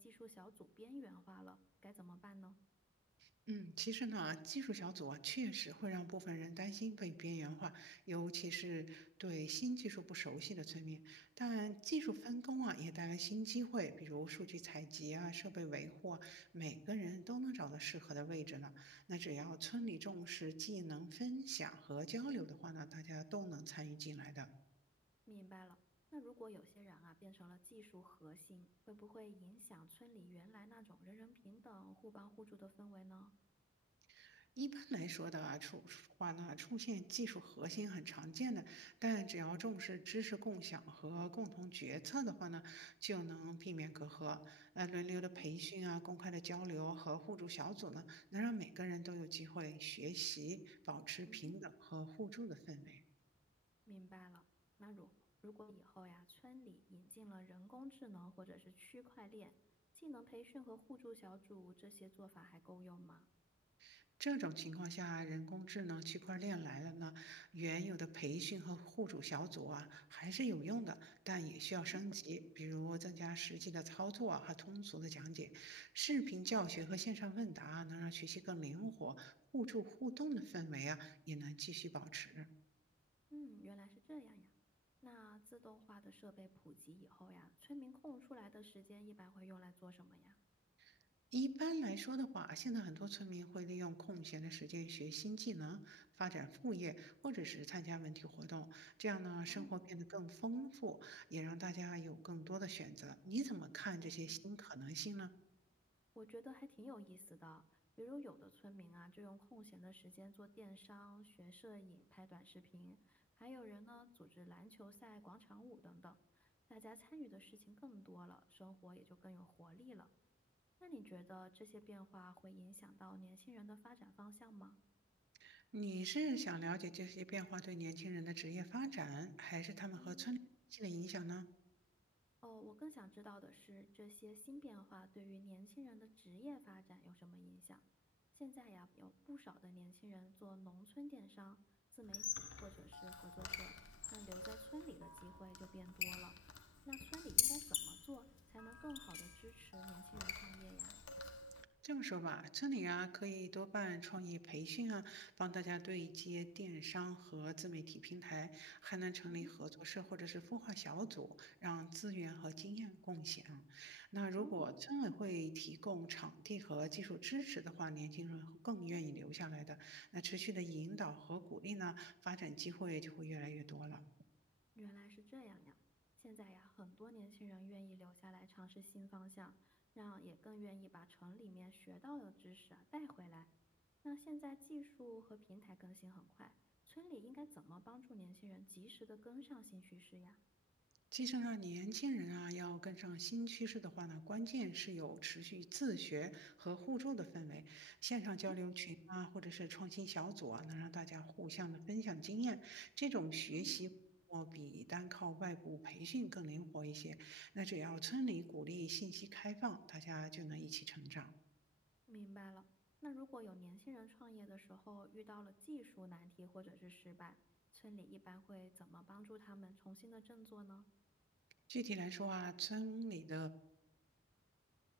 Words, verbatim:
技术小组边缘化了，该怎么办呢？嗯，其实呢，技术小组啊，确实会让部分人担心被边缘化，尤其是对新技术不熟悉的村民。但技术分工啊，也带来新机会，比如数据采集啊、设备维护啊，每个人都能找到适合的位置呢。那只要村里重视技能分享和交流的话呢，大家都能参与进来的。明白了。那如果有些人啊变成了技术核心，会不会影响村里原来那种人人平等、互帮互助的氛围呢？一般来说的啊，出话呢，出现技术核心很常见的，但只要重视知识共享和共同决策的话呢，就能避免隔阂。呃，轮流的培训啊，公开的交流和互助小组呢，能让每个人都有机会学习，保持平嗯，等和互助的氛围。明白了。那如如果以后呀，村里引进了人工智能或者是区块链，技能培训和互助小组这些做法还够用吗？这种情况下，人工智能、区块链来了呢，原有的培训和互助小组啊还是有用的，但也需要升级，比如增加实际的操作啊和通俗的讲解。视频教学和线上问答啊能让学习更灵活，互助互动的氛围啊也能继续保持。嗯，原来是这样呀。那自动化的设备普及以后呀，村民空出来的时间一般会用来做什么呀？一般来说的话，现在很多村民会利用空闲的时间学新技能、发展副业，或者是参加文体活动，这样呢，生活哦，变得更丰富，也让大家有更多的选择。你怎么看这些新可能性呢？我觉得还挺有意思的。比如有的村民啊，就用空闲的时间做电商、学摄影、拍短视频，还有人呢组织篮球赛、广场舞等等，大家参与的事情更多了，生活也就更有活力了。那你觉得这些变化会影响到年轻人的发展方向吗？你是想了解这些变化对年轻人的职业发展，还是他们和村里关系的影响呢？哦，我更想知道的是，这些新变化对于年轻人的职业发展有什么影响？现在呀，有不少的年轻人做农村电商、自媒体或者是合作社，那留在村里的机会就变多了。那村里应该怎么做才能更好的支持年轻人创业呀？这么说吧，村里啊可以多办创业培训啊，帮大家对接电商和自媒体平台，还能成立嗯，合作社或者是孵化小组，让资源和经验共享。那如果哦，村委会提供场地和技术支持的话，年轻人会更愿意留下来的。那持续的引导和鼓励呢，发展机会就会越来越多了。原来是这样呀！现在呀，很多年轻人愿意留下来尝试新方向，让也更愿意把城里面学到的知识啊带回来。那现在技术和平台更新很快，村里应该怎么帮助年轻人及时的跟上新趋势呀？其实呢，年轻人啊，要跟上新趋势的话呢，关键是有持续自学和互助的氛围。线上交流群啊，或者是创新小组啊，能让大家互相的分享经验。这种学嗯，习我比单靠外部培训更灵活一些。那只要村里鼓励信息开放，大家就能一起成长。明白了。那如果有年轻人创业的时候遇到了技术难题或者是失败，村里一般会怎么帮助他们重新的振作呢？具体来说啊，村里的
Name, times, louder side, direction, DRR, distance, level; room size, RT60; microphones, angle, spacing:
voice 1, 0.0-2.5 19.8-19.9 25.3-25.8 26.1-33.3 45.4-45.5 51.3-51.5 53.9-54.4 54.8-55.1 55.4-59.5 59.9-63.3 71.9-72.0 76.4-76.6 83.3-84.5 85.0-90.4 99.5-99.8 104.0-104.4 106.2-107.6 108.0-120.1 120.8-124.8 129.9-130.3 132.4-137.8 138.4-141.6 141.9-146.3 146.9-151.0 159.3-159.5 164.4-164.7 168.7-169.0 174.8-175.8 176.2-183.5 184.0-186.5 186.9-190.4 198.3-198.6 203.5-203.9 212.1-212.7 213.0-217.4 217.7-220.9, equal, 5° left, 9 dB, 1.1 m, -56 dB
voice 2, 3.2-24.5 34.1-53.0 63.8-82.5 90.8-90.9 91.3-105.3 125.4-130.4 130.7-131.5 151.8-174.0 191.1-203.9 204.3-211.3 221.7-223.5, right 3 dB, 60° right, 11 dB, 1.0 m, -45 dB
Squeak, 142.0-151.6, left 9 dB, 90° left, 1.2 m, -46 dB
13.5 x 13.0 x 7.9 m, 0.86 s
head